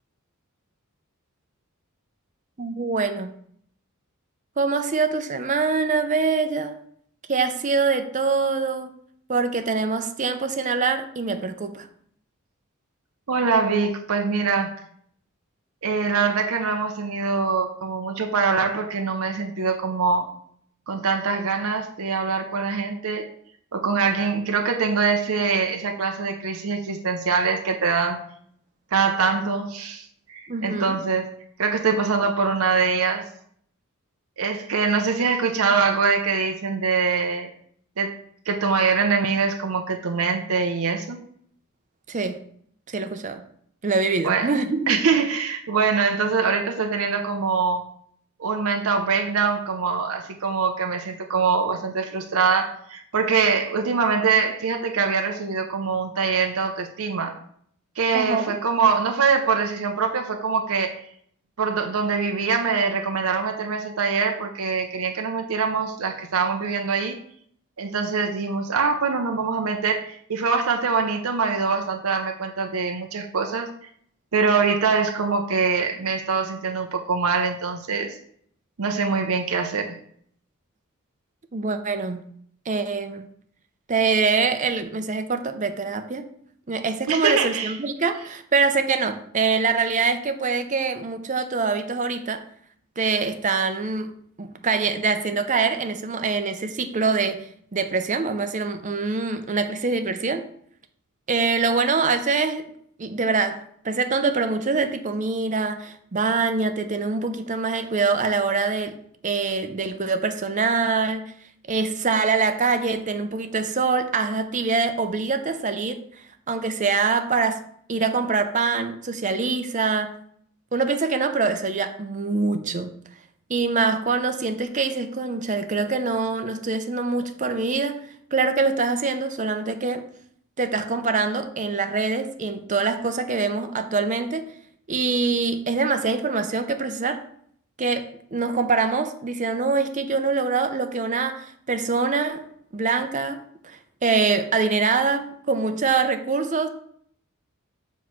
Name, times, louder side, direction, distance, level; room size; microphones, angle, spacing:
voice 1, 2.6-3.3 4.6-6.8 7.3-8.9 9.3-11.9 30.5-31.0 42.1-42.4 42.9-43.4 43.8-45.0 58.1-58.6 81.5-82.2 82.7-83.3 83.9-86.3 86.7-92.4 93.0-94.1 94.4-97.4 97.7-100.4 101.3-102.7 103.0-108.9 109.2-111.3 111.7-116.0 116.5-117.6 117.9-120.1 120.7-122.9 123.5-130.0 130.6-134.4 134.9-137.2 137.8-142.4 142.7-146.7, right 4 dB, 35° right, 0.6 m, -24 dB
voice 2, 13.3-14.8 15.8-20.3 20.9-23.3 23.7-28.2 28.9-31.3 31.6-33.2 34.4-37.5 38.0-38.2 38.5-41.2 44.2-44.5 44.9-47.9 48.4-57.4 58.0-61.0 61.6-67.2 67.8-73.7 74.3-78.1 78.8-80.0 87.1-87.8, right 5 dB, 85° right, 0.7 m, -23 dB
7.3 x 3.1 x 5.8 m
head